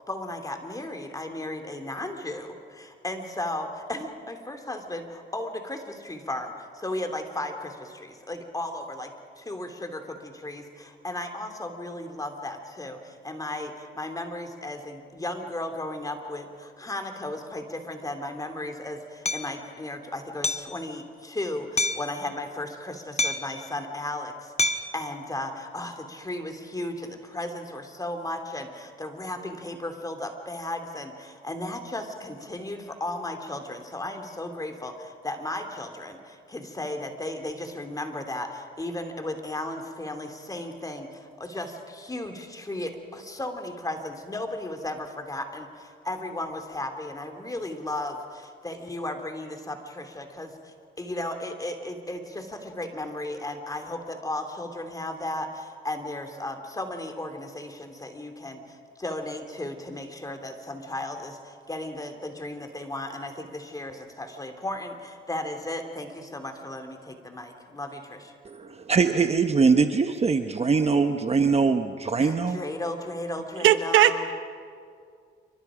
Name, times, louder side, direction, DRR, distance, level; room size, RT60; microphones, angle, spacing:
voice 1, 0.1-68.3 72.2-74.3, left 1 dB, 15° left, 5 dB, 3.0 m, -35 dB
Hammer, 19.2-19.5 20.4-20.7 21.8-22.1 23.2-23.6 24.6-25.0, left 2 dB, 35° left, 1.3 m, -27 dB
voice 2, 68.5-72.6, right 5 dB, 30° right, 7 dB, 1.1 m, -22 dB
voice 3, 73.6-74.3, right 11 dB, 75° right, 11 dB, 1.1 m, -19 dB
28.0 x 25.0 x 5.1 m, 2.2 s
cardioid pair, 90°, 20 cm